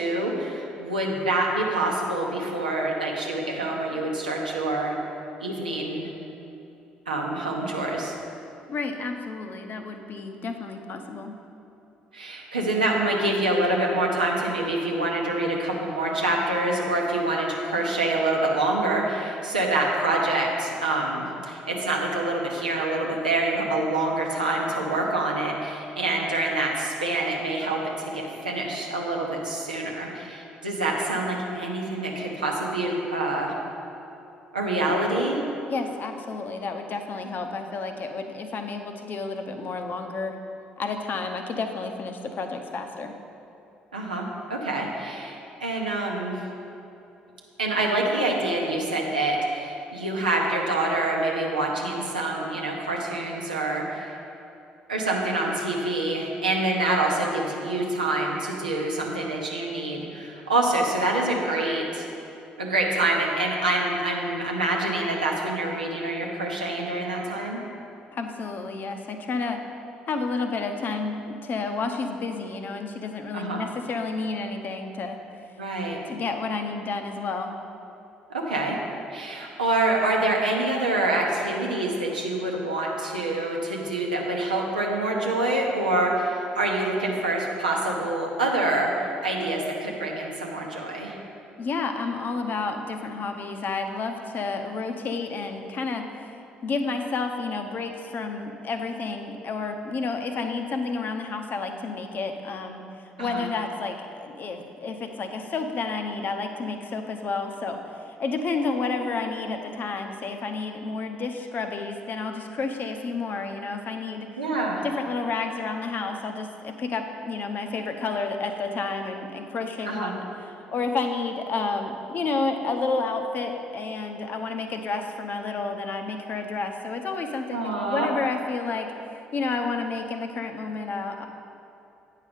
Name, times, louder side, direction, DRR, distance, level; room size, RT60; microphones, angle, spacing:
voice 1, 0.0-4.9 5.4-6.1 7.1-8.1 12.1-33.5 34.5-35.4 43.9-46.3 47.6-54.2 54.9-62.0 62.6-67.6 73.3-73.6 75.6-76.0 78.3-78.8 79.1-91.1 103.2-103.4 114.4-114.8 119.9-120.1 127.5-128.1, right 2 dB, 85° right, -1 dB, 0.8 m, -26 dB
voice 2, 8.7-11.4 35.7-40.4 40.8-43.2 68.1-69.6 70.1-75.2 76.1-77.5 91.6-96.3 96.6-102.8 103.2-107.8 108.1-114.3 114.8-128.9 129.3-131.2, left 4 dB, 45° left, 5 dB, 0.7 m, -30 dB
9.0 x 5.7 x 5.0 m, 2.9 s
figure-of-eight pair, 45°, 4 cm